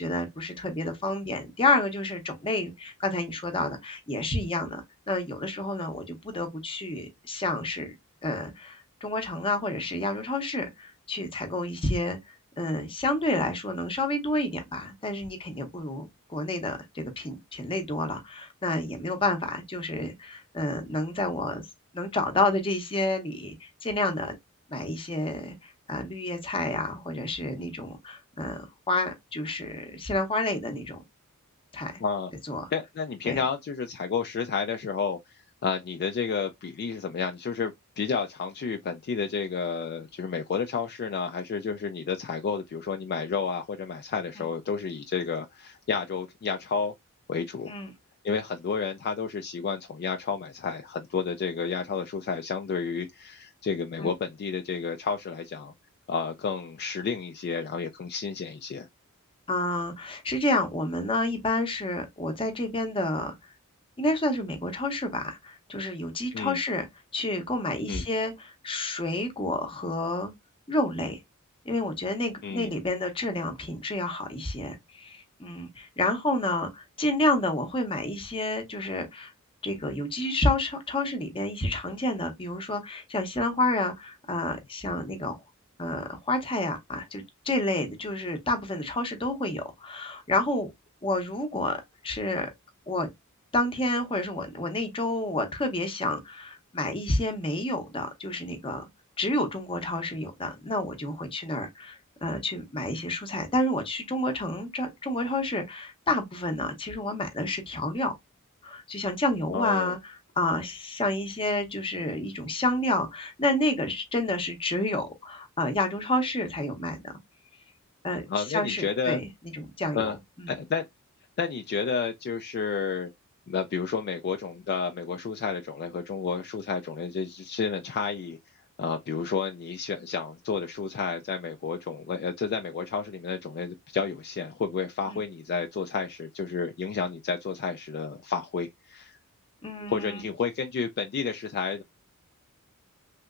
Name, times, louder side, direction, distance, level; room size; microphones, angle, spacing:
voice 1, 0.0-7.9 8.2-12.2 12.6-21.6 21.9-24.3 24.7-31.0 31.7-31.9 32.5-32.7 33.3-33.4 44.4-44.5 47.7-47.9 54.0-54.1 59.5-63.4 64.0-66.9 67.1-70.3 70.7-71.2 71.7-79.3 79.6-85.4 85.8-90.7 91.0-92.5 92.9-93.1 93.5-98.9 99.2-108.1 108.6-117.1 118.0-118.2 118.5-119.3 119.5-120.2 135.1-135.2 139.6-140.2, left 2 dB, 25° left, 0.7 m, -29 dB
voice 2, 32.0-32.3 32.7-46.9 47.3-47.7 48.2-55.7 56.1-58.9 66.3-66.6 67.9-68.0 72.4-72.7 109.5-109.9 118.3-119.2 119.9-120.2 120.5-120.8 121.4-123.1 123.5-128.4 128.8-139.2 139.9-141.8, left 5 dB, 45° left, 0.3 m, -31 dB
3.3 x 2.8 x 2.4 m
head